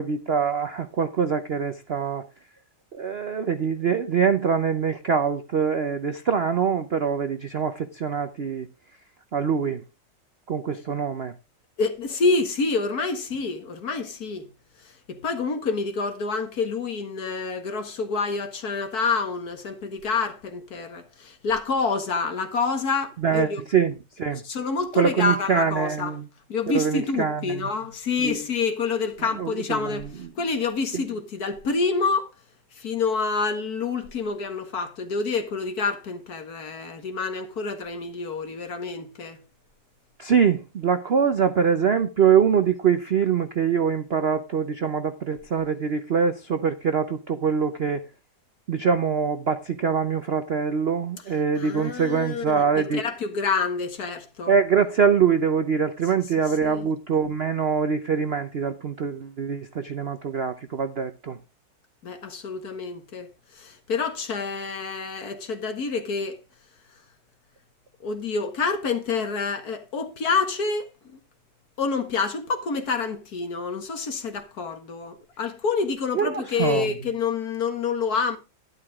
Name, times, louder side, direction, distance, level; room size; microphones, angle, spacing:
voice 1, 0.0-2.3 2.9-8.7 9.3-9.8 10.5-11.3 23.2-24.4 25.0-26.3 26.7-27.7 28.2-28.4 29.2-29.9 30.9-31.0 40.2-48.0 48.7-53.0 54.5-61.4 76.1-76.9, right 6 dB, 55° right, 0.7 m, -24 dB
voice 2, 11.8-14.5 14.8-23.6 24.4-26.2 26.5-32.3 32.7-39.4 51.6-54.5 56.6-56.9 62.0-66.4 68.0-70.9 71.8-78.4, left 4 dB, 55° left, 2.1 m, -27 dB
12.0 x 10.5 x 3.6 m
omnidirectional pair, 1.9 m